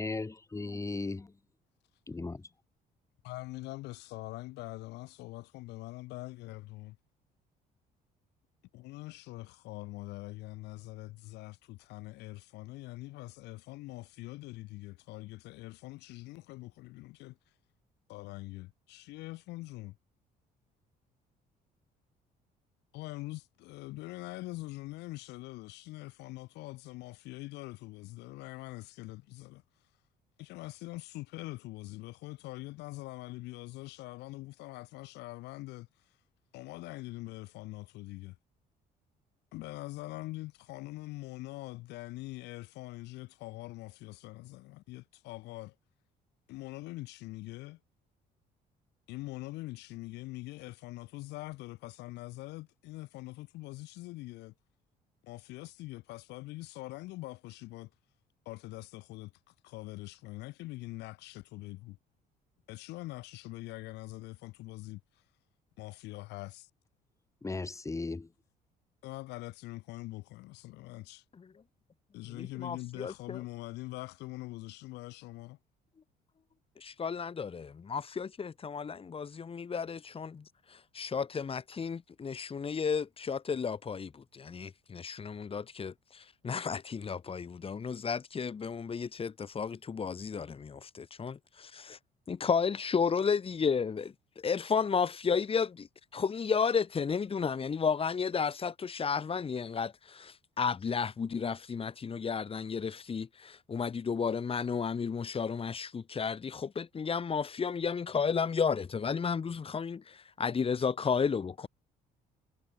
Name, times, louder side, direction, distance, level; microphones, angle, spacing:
voice 1, 0.0-1.3 2.1-2.5 67.4-68.3, left 3 dB, 20° left, 7.2 m, -36 dB
voice 2, 3.2-7.0 8.7-17.4 18.1-20.0 22.9-29.6 30.4-35.9 36.5-38.4 39.5-45.7 46.5-47.8 49.1-54.5 55.2-57.9 58.5-62.0 62.7-65.0 65.8-66.7 69.0-71.2 72.1-75.6, left 19 dB, 90° left, 7.7 m, -43 dB
voice 3, 72.3-73.4 76.8-80.4 80.7-92.0 92.3-95.9 96.1-111.7, left 6 dB, 35° left, 7.3 m, -33 dB
cardioid pair, 110°, 17 cm